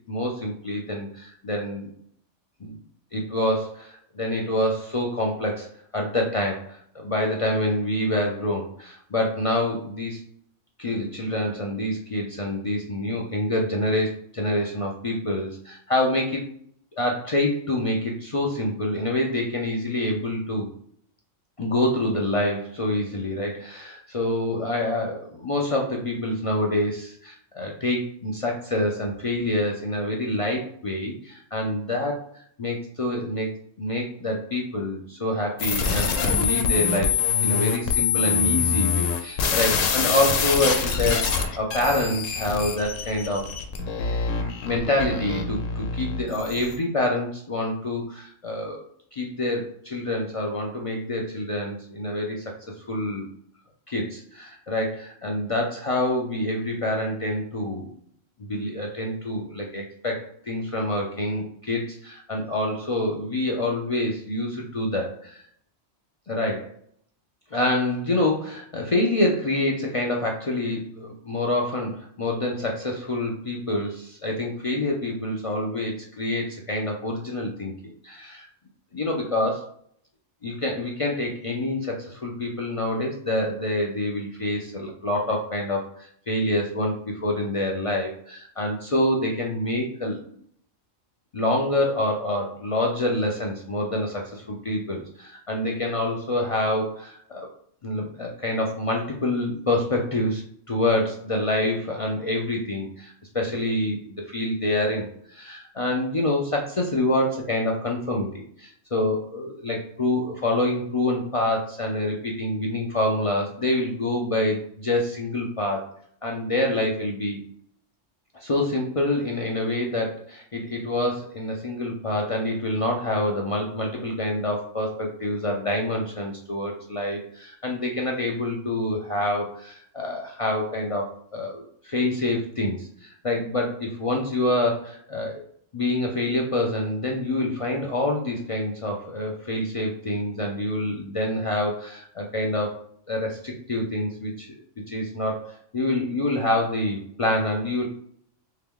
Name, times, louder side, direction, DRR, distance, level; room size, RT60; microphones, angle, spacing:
voice 1, 0.1-1.9 2.6-2.8 3.1-5.7 5.9-10.3 10.8-16.4 17.0-20.7 21.6-33.5 33.8-41.3 41.6-43.5 44.6-48.8 49.1-52.6 52.9-53.3 53.9-57.9 58.5-65.4 66.3-66.7 67.5-77.8 78.0-78.5 78.9-79.7 80.4-90.2 91.3-97.5 97.8-100.4 100.7-115.9 116.2-117.4 118.4-135.3 135.7-142.8 143.1-144.6 144.9-147.8, left 1 dB, 55° left, 0 dB, 0.3 m, -26 dB
sound 1, 35.6-46.8, left 6 dB, 85° left, 1.0 m, -25 dB
3.4 x 2.8 x 3.6 m, 0.63 s
omnidirectional pair, 1.3 m